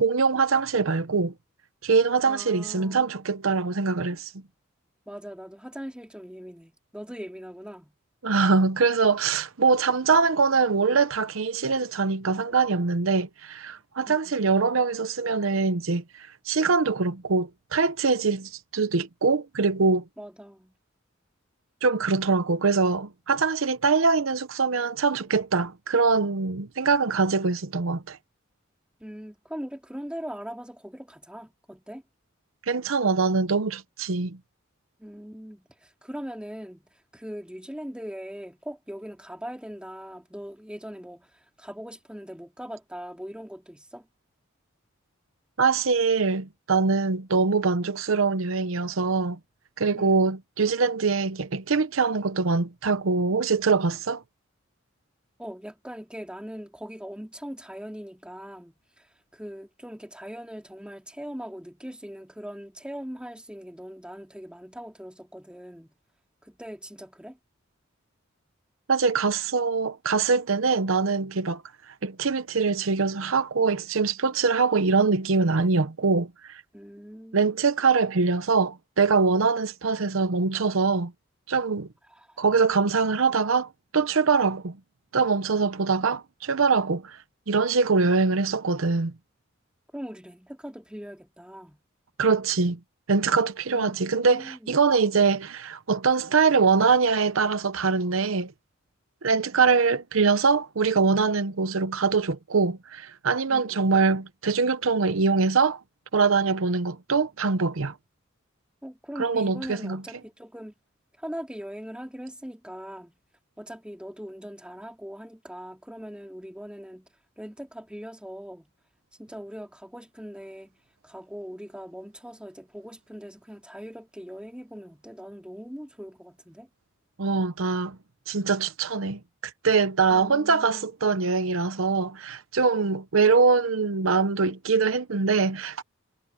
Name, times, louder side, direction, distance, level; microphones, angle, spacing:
voice 1, 0.0-1.3 1.8-4.3 8.2-20.0 21.8-28.2 32.7-34.4 45.6-49.4 49.8-54.2 68.9-71.6 72.0-76.6 77.3-81.1 81.5-81.9 82.4-84.8 85.1-87.2 87.5-89.1 92.2-92.8 93.1-98.5 99.2-105.8 106.1-107.9 109.2-110.0 127.2-128.0 128.3-129.2 129.6-135.8, right 4 dB, 80° right, 0.8 m, -23 dB
voice 2, 2.2-3.1 5.1-7.9 14.1-14.3 20.2-20.7 29.0-32.0 35.0-44.1 49.9-50.2 55.4-66.0 66.4-67.4 76.7-77.4 82.1-82.4 89.9-91.8 93.7-94.7 103.5-103.8 108.8-110.7 111.2-113.2 113.6-117.1 117.4-118.7 119.2-120.8 121.0-126.7 130.1-130.9, equal, 5° right, 2.5 m, -40 dB
head